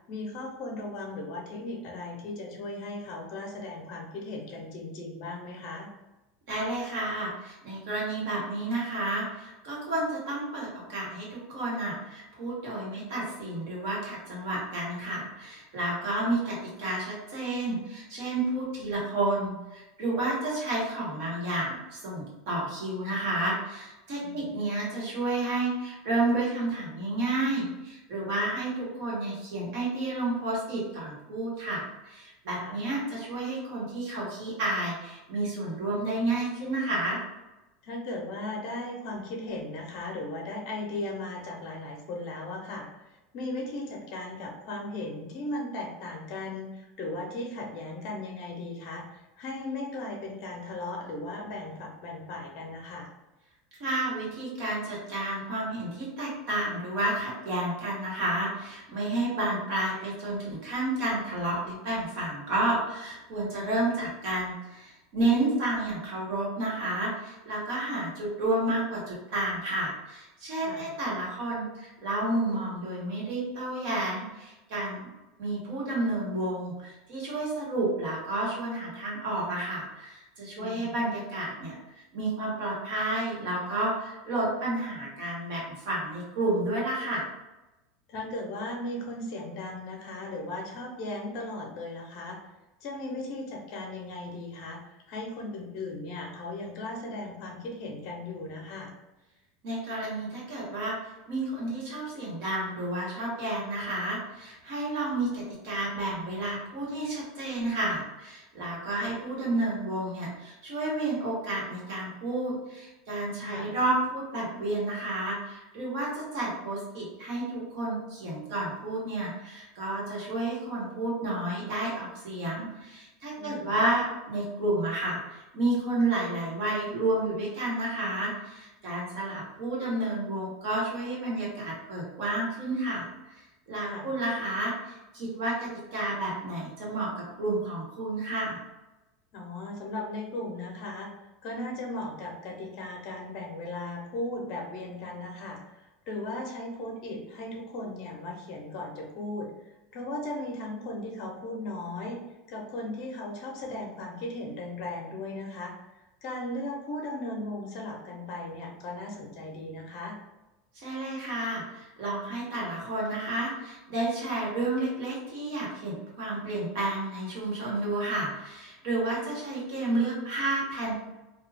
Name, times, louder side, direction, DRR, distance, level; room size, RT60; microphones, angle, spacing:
voice 1, 0.1-5.9 24.2-24.5 32.6-32.8 37.8-53.1 70.6-70.9 80.5-80.9 88.1-92.4 92.8-98.9 113.4-113.7 123.4-123.7 133.8-134.2 139.3-141.1 141.4-149.5 149.9-152.2 152.5-155.7 156.2-160.2, left 2 dB, 45° left, 1 dB, 0.7 m, -37 dB
voice 2, 6.5-37.2 53.8-75.0 75.4-81.8 82.1-87.3 99.6-101.0 101.3-133.0 133.7-138.6 160.8-171.0, right 2 dB, 65° right, -4 dB, 1.2 m, -31 dB
2.3 x 2.3 x 3.3 m, 1.0 s
supercardioid pair, 155°, 0 cm